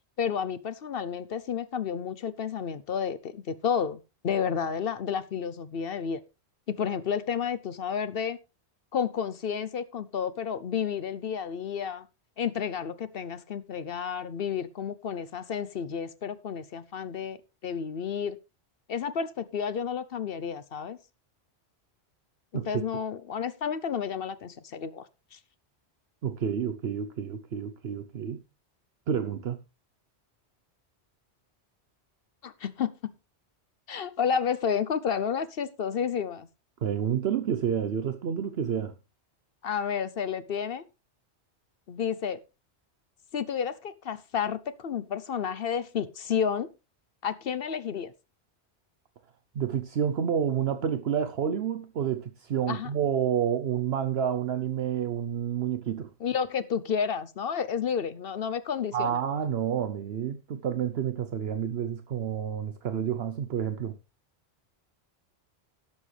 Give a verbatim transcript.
Pero a mí personalmente sí me cambió mucho el pensamiento de, de, de todo, de verdad, de la, de la filosofía de vida. Y por ejemplo, el tema de tu saber de con conciencia y con todo, pero vivir el día a día, entregar lo que tengas que entregar, vivir como con esa sencillez, pero con ese afán de, de vivir. Esa perspectiva yo no lo cambiaría, ¿sabes? Entonces, no, honestamente no me llama la atención ser igual. Ok, ok, ok, ok, ok, ok. Pregunta. Hola, me estoy encontrando unas chistosísimas. Pregunta lo que sea, yo respondo lo que sea. A ver, se le tiene. Dice, si tuvieras que casarte con un personaje de ficción, ¿a quién elegirías? ¿De ficción como una película de Hollywood o de ficción Ajá, como un manga, un anime, un muñequito? lo que tú quieras, ¿no? Es libre, no, no me condiciona. Ah, no, a mí totalmente me casaría mil veces con Scarlett Johansson, por ejemplo.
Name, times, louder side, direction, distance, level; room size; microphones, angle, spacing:
voice 1, 0.2-6.2 6.7-8.4 8.9-12.1 12.4-17.4 17.6-18.4 18.9-21.0 22.7-25.1 25.3-25.4 32.4-32.9 33.9-36.5 39.6-40.8 41.9-42.4 43.3-46.7 47.2-48.1 52.7-52.9 56.2-59.2, left 7 dB, 60° left, 0.9 m, -31 dB
voice 2, 26.2-28.4 29.1-29.6 36.8-38.9 49.5-56.1 58.9-63.9, right 8 dB, 70° right, 1.0 m, -29 dB
17.5 x 7.2 x 3.3 m
omnidirectional pair, 1.1 m